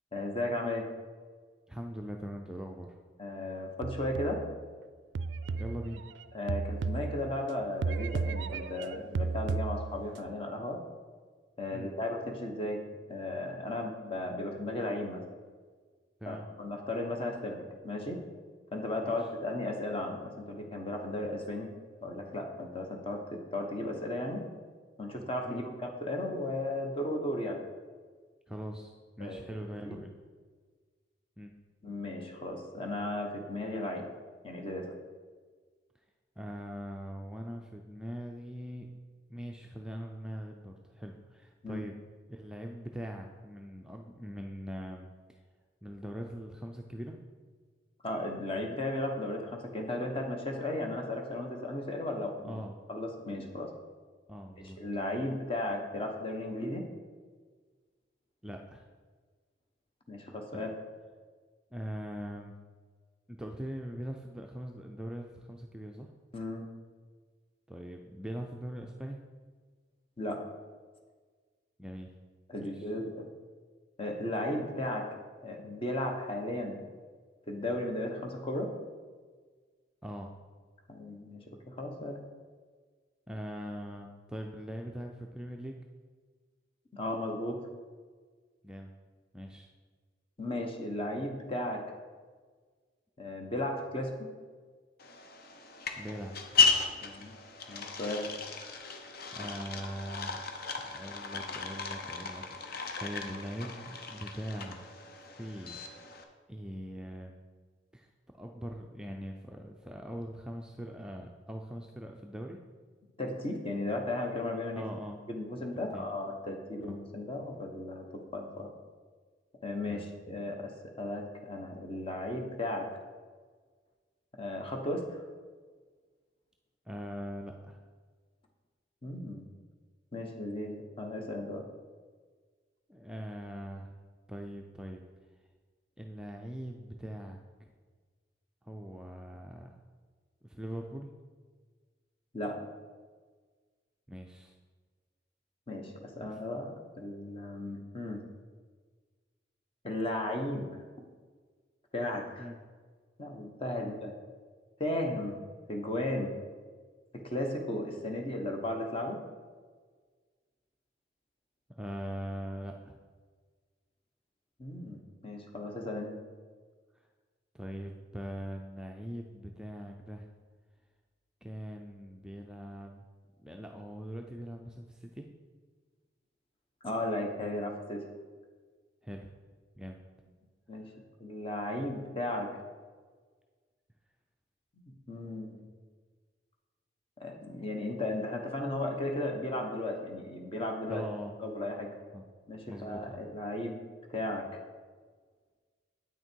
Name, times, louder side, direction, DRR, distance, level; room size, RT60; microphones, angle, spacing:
voice 1, 0.1-0.9 3.2-4.4 6.3-10.8 11.6-12.8 13.1-15.2 16.2-18.2 18.7-21.7 22.0-24.4 25.0-27.6 29.2-29.5 29.8-30.0 31.8-34.0 34.4-35.0 41.6-41.8 48.0-52.6 52.9-53.7 54.8-56.9 60.1-60.7 66.3-66.6 70.2-70.4 72.5-73.3 74.0-76.8 77.5-78.7 80.9-82.2 86.9-87.6 90.4-91.8 93.2-94.1 97.0-97.3 97.7-98.3 113.2-114.8 115.3-118.7 119.6-122.9 124.4-125.2 129.0-129.4 130.1-131.6 142.3-142.6 145.7-148.2 149.8-150.7 151.9-152.5 153.2-154.1 154.8-155.4 155.7-156.3 157.1-159.2 164.6-166.1 176.8-178.0 180.7-180.9 181.2-182.5 185.1-185.6 187.2-191.0 191.4-191.9 192.5-193.7 194.1-194.6, left 1 dB, 30° left, 3 dB, 1.1 m, -35 dB
voice 2, 1.7-3.0 5.6-6.0 11.7-11.9 16.2-16.5 19.0-19.2 25.5-25.6 28.5-30.1 31.4-31.5 36.4-38.9 39.3-42.0 42.3-45.1 45.8-47.1 52.4-52.7 54.3-54.8 58.4-58.8 60.5-60.7 61.7-62.5 63.3-66.1 67.7-69.2 71.8-72.1 72.6-72.9 80.0-80.3 83.3-85.8 88.6-88.9 89.3-89.7 96.0-96.4 99.3-100.5 100.9-104.8 105.4-105.8 106.5-107.3 107.9-108.1 108.4-112.6 114.7-115.2 115.9-116.1 116.9-117.0 119.9-120.4 126.9-127.8 132.9-133.9 134.3-135.0 136.0-137.7 138.6-139.8 140.4-141.1 144.1-144.5 146.2-146.4 147.7-147.8 152.4-152.6 153.8-153.9 161.7-163.0 167.5-170.3 171.4-173.0 173.4-175.3 179.0-179.3 179.8-180.0 190.9-191.4 192.1-192.2 192.7-193.2, equal, 5° right, 1 dB, 0.4 m, -41 dB
sound 1, 3.8-4.6 5.1-7.5 7.8-10.2, right 4 dB, 75° right, 0.3 m, -34 dB
sound 2, 95.0-106.2, left 4 dB, 55° left, 0.8 m, -34 dB
8.8 x 6.4 x 4.5 m, 1.5 s
head